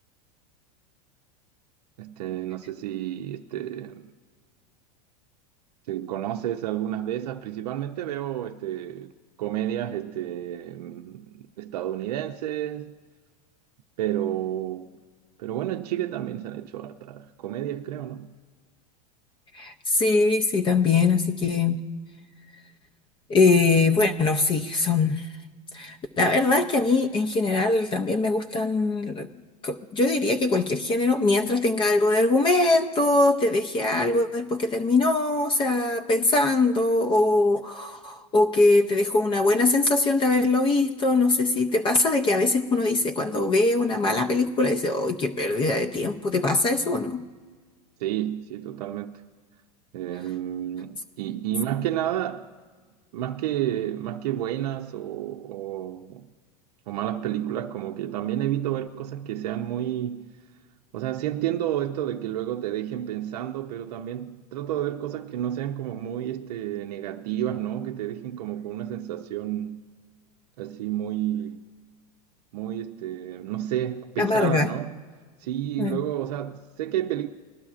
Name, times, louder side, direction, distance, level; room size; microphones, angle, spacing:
voice 1, 2.0-4.1 5.9-9.1 9.4-12.9 14.0-14.9 15.4-18.3 48.0-49.2 49.9-52.5 53.1-56.3 56.9-60.3 60.9-69.8 70.6-71.7 72.5-75.0 75.4-77.3, right 12 dB, 70° right, 0.5 m, -30 dB
voice 2, 19.5-21.8 23.3-25.3 25.7-29.3 29.6-47.2 74.2-74.7 75.8-76.0, left 3 dB, 25° left, 0.5 m, -22 dB
19.5 x 12.0 x 2.4 m
hypercardioid pair, 110°, 21 cm